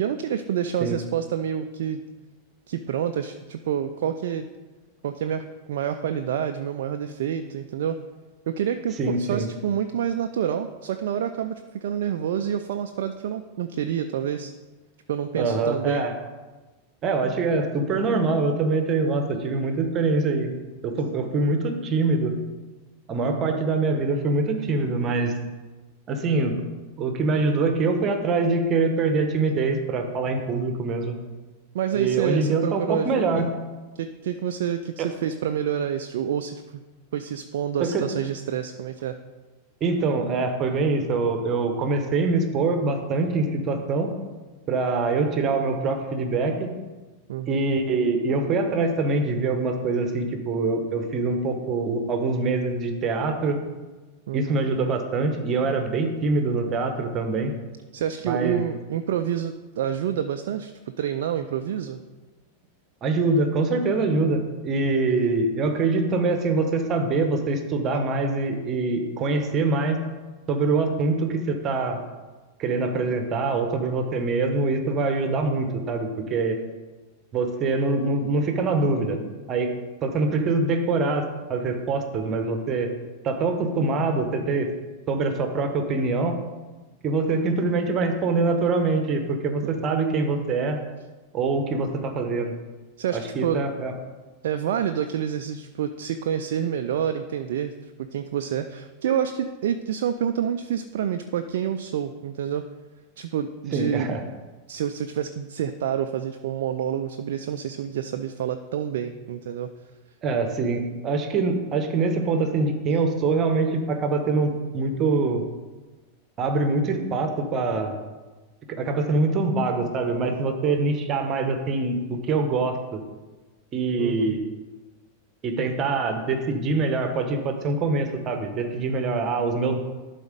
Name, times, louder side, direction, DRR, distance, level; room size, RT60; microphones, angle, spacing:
voice 1, 0.0-2.0 2.7-4.5 5.0-8.0 8.5-14.5 15.1-16.0 23.3-23.6 30.3-30.4 31.7-33.5 34.0-36.8 37.1-39.2 47.3-47.6 54.3-54.6 57.9-60.7 61.0-62.0 89.9-90.0 93.0-93.6 94.4-97.7 98.0-102.7 103.2-104.2 104.7-109.7 114.2-114.3 120.3-120.6 124.0-124.3, right 9 dB, 55° right, 7 dB, 0.4 m, -28 dB
voice 2, 9.0-9.5 15.4-16.2 17.0-20.5 20.8-22.4 23.1-25.3 26.1-26.5 27.0-31.2 31.9-33.5 35.0-35.1 37.8-38.1 39.8-44.1 44.7-46.7 47.5-53.6 54.3-57.5 58.3-58.6 63.0-70.0 70.5-72.0 72.6-76.6 77.3-79.2 79.5-79.7 80.0-81.2 81.5-82.9 83.2-84.7 85.1-86.4 87.0-90.8 91.3-92.5 93.1-93.9 103.7-104.2 110.2-115.4 116.4-118.0 118.7-123.0 123.7-124.4 125.4-129.8, right 3 dB, 30° right, 6 dB, 1.0 m, -24 dB
11.5 x 4.2 x 5.1 m, 1.2 s
figure-of-eight pair, 90°, 0 cm